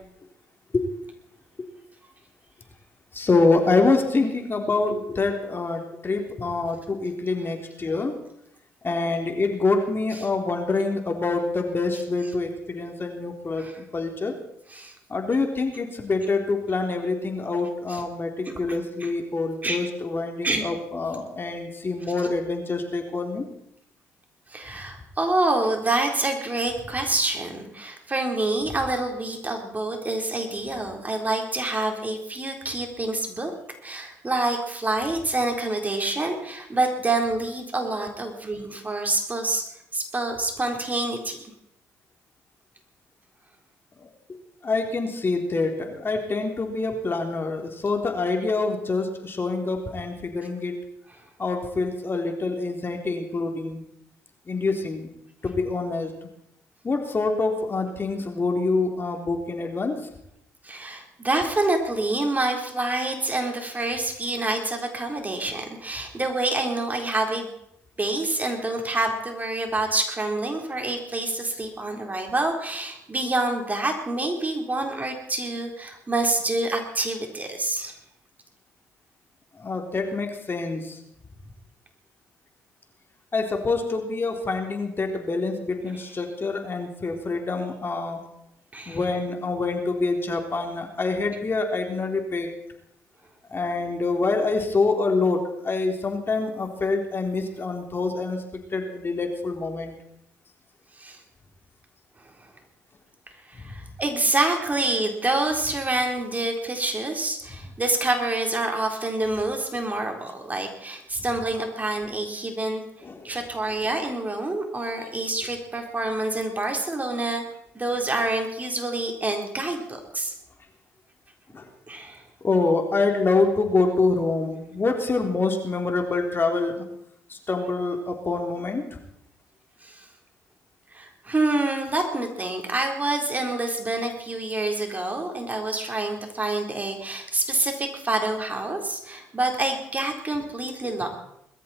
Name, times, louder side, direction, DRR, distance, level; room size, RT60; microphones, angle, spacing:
voice 1, 3.1-8.1 8.8-14.3 15.1-23.4 44.0-44.1 44.6-50.7 51.4-53.8 54.5-55.1 55.4-56.1 56.8-60.0 79.6-81.0 83.3-88.2 88.9-92.5 93.5-98.4 98.7-100.0 113.0-113.3 121.5-121.7 122.4-126.9 127.3-128.8, left 3 dB, 35° left, 3 dB, 3.5 m, -26 dB
voice 2, 18.4-19.1 19.6-19.8 20.4-20.6 24.5-33.5 33.8-39.7 39.9-41.4 60.6-67.5 68.0-77.9 88.7-89.0 101.0-101.2 103.5-112.8 113.2-117.4 117.7-120.3 121.9-122.2 129.8-130.1 130.9-141.1, right 2 dB, 25° right, 3 dB, 4.1 m, -27 dB
21.0 x 13.5 x 4.4 m, 0.77 s
supercardioid pair, 55°, 6 cm